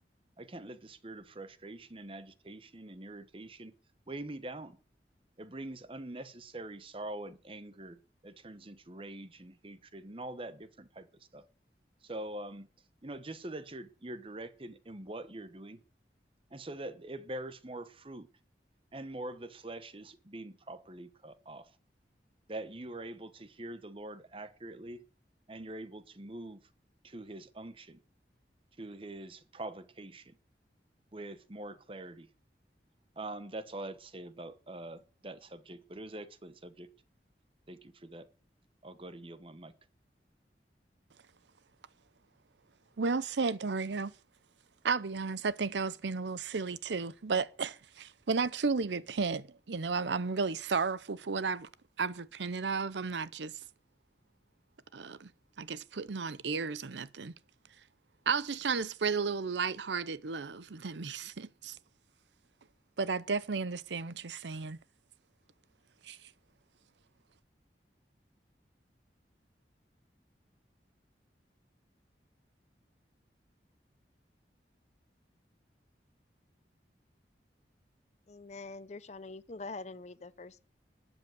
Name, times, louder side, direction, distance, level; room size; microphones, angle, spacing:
voice 1, 0.4-3.7 4.1-4.8 5.4-8.0 8.2-11.1 11.3-11.4 12.0-12.7 13.0-15.8 16.5-18.3 18.9-21.7 22.5-25.0 25.5-26.6 27.0-28.0 28.8-30.4 31.1-32.3 33.2-36.9 37.7-38.3 38.8-39.7, right 1 dB, 30° right, 1.0 m, -44 dB
voice 2, 43.0-44.1 44.8-51.7 52.0-53.6 54.9-55.3 55.6-57.4 58.3-61.8 63.0-64.8 66.0-66.2, right 4 dB, 90° right, 0.7 m, -33 dB
voice 3, 78.3-80.6, left 3 dB, 40° left, 0.6 m, -44 dB
12.5 x 8.1 x 7.7 m
head